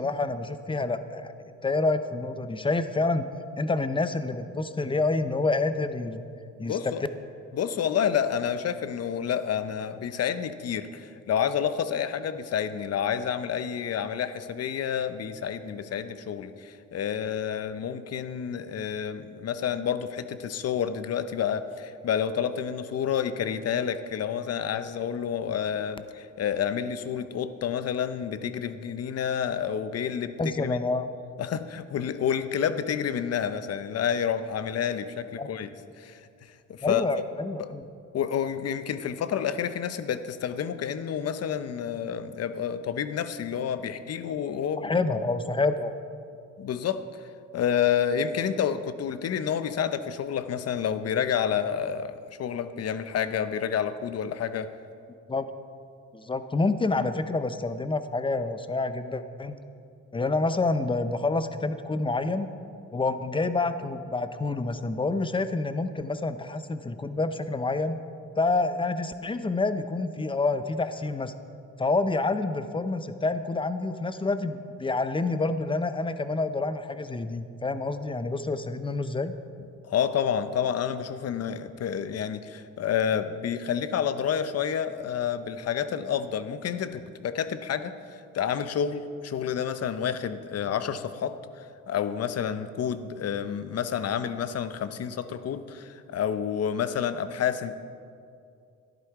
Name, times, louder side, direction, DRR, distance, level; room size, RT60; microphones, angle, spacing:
voice 1, 0.0-3.2 3.6-6.2 6.6-6.9 30.4-31.1 35.4-35.5 36.8-37.9 44.8-45.9 55.3-55.5 56.1-59.5 60.1-62.5 62.9-68.0 68.4-71.3 71.8-79.3, left 3 dB, 15° left, 11 dB, 0.7 m, -28 dB
voice 2, 6.6-7.0 7.5-30.8 31.4-35.7 36.0-37.0 37.6-37.7 38.1-44.9 46.6-47.0 47.5-54.7 79.8-87.9 88.3-97.7, left 8 dB, 55° left, 12 dB, 0.8 m, -29 dB
13.0 x 11.0 x 4.7 m, 2.4 s
cardioid pair, 90°, 30 cm